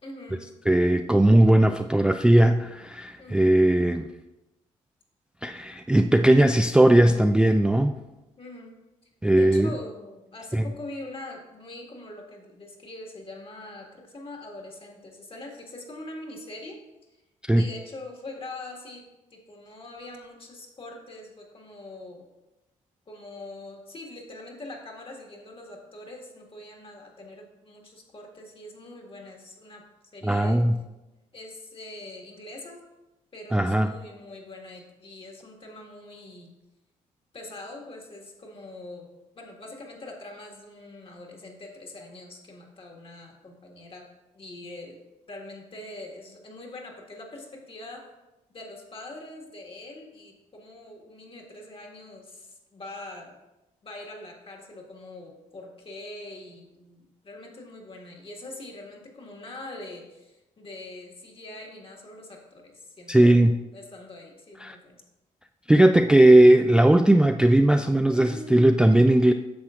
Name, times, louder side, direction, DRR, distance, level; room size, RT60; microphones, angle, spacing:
voice 1, 0.0-0.5 3.2-3.6 8.4-8.8 9.3-16.8 17.6-22.2 23.1-29.8 30.1-30.6 31.3-32.8 33.3-36.5 37.3-44.1 44.3-45.0 45.3-48.1 48.5-53.3 53.8-65.0 68.1-68.7, left 2 dB, 40° left, 1 dB, 1.8 m, -43 dB
voice 2, 0.7-4.1 5.4-8.0 9.2-9.7 10.5-10.6 17.5-17.7 30.2-30.8 33.5-33.9 63.1-63.6 64.6-64.8 65.7-69.3, right 1 dB, 5° right, 6 dB, 0.3 m, -18 dB
9.5 x 6.4 x 2.4 m, 1.0 s
supercardioid pair, 65°, 14 cm